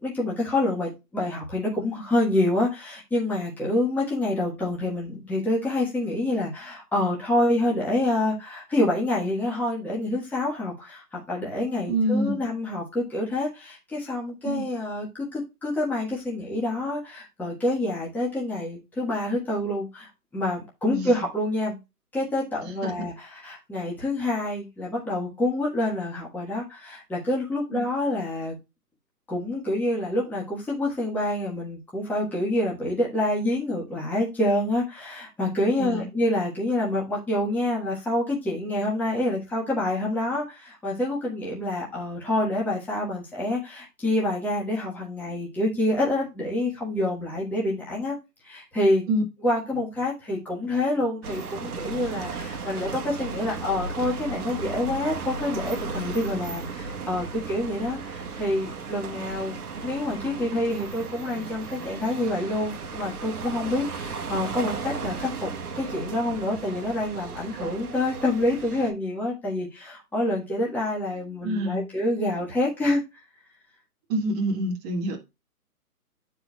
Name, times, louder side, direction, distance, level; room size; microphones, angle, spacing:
voice 1, 0.0-15.1 15.3-20.1 20.3-21.8 22.1-23.1 23.4-28.5 29.3-48.1 48.4-49.0 49.4-59.6 59.8-65.5 65.8-73.0, left 1 dB, 5° left, 1.5 m, -27 dB
voice 2, 11.9-12.4 14.4-14.7 20.9-21.1 22.6-23.1 27.7-27.8 35.8-36.1 49.1-49.2 71.4-71.9 74.1-75.2, right 1 dB, 25° right, 1.7 m, -27 dB
sound 1, 51.2-68.9, right 4 dB, 65° right, 1.4 m, -35 dB
11.5 x 4.8 x 2.3 m
hypercardioid pair, 145°, 47 cm